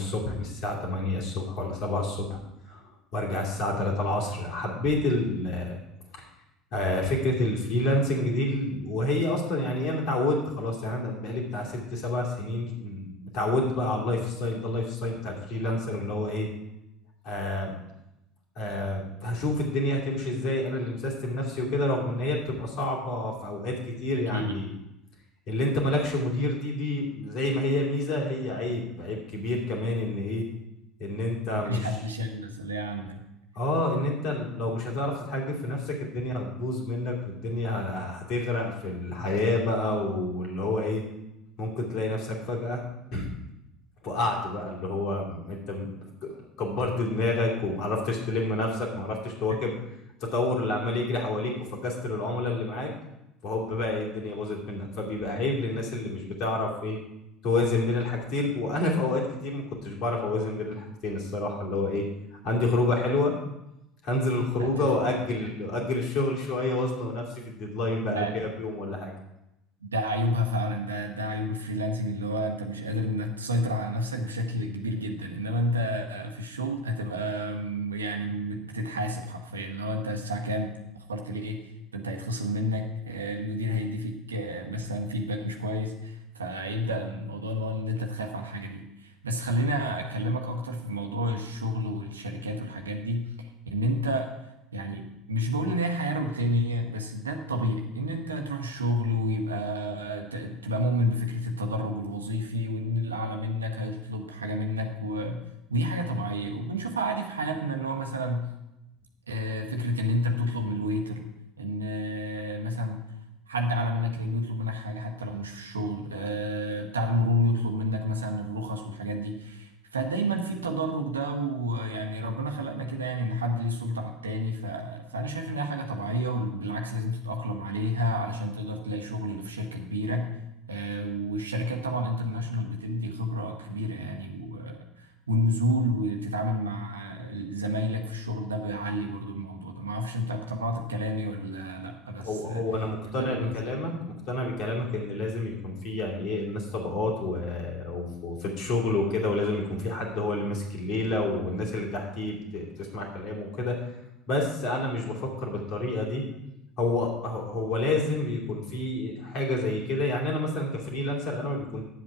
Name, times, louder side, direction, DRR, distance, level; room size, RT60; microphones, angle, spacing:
voice 1, 0.0-2.4 2.7-2.8 3.1-5.8 6.1-6.2 6.7-16.5 17.2-17.7 18.6-24.7 25.5-30.4 31.0-31.9 33.5-41.0 41.6-42.8 43.1-43.3 44.0-45.9 46.2-49.7 50.2-51.5 51.8-52.9 53.4-57.0 57.4-62.1 62.3-63.3 64.0-69.1 142.2-153.9 154.3-156.2 156.8-161.8, left 2 dB, 55° left, -1 dB, 2.6 m, -29 dB
voice 2, 24.1-24.6 31.5-33.2 64.6-64.9 68.0-68.5 69.8-81.6 81.9-93.3 93.7-94.3 94.7-105.4 105.7-108.5 109.3-111.2 111.6-113.0 113.5-130.3 130.7-142.6 143.2-143.8, equal, 80° right, 5 dB, 0.9 m, -30 dB
10.0 x 7.7 x 4.8 m, 0.88 s
figure-of-eight pair, 65°, 0 cm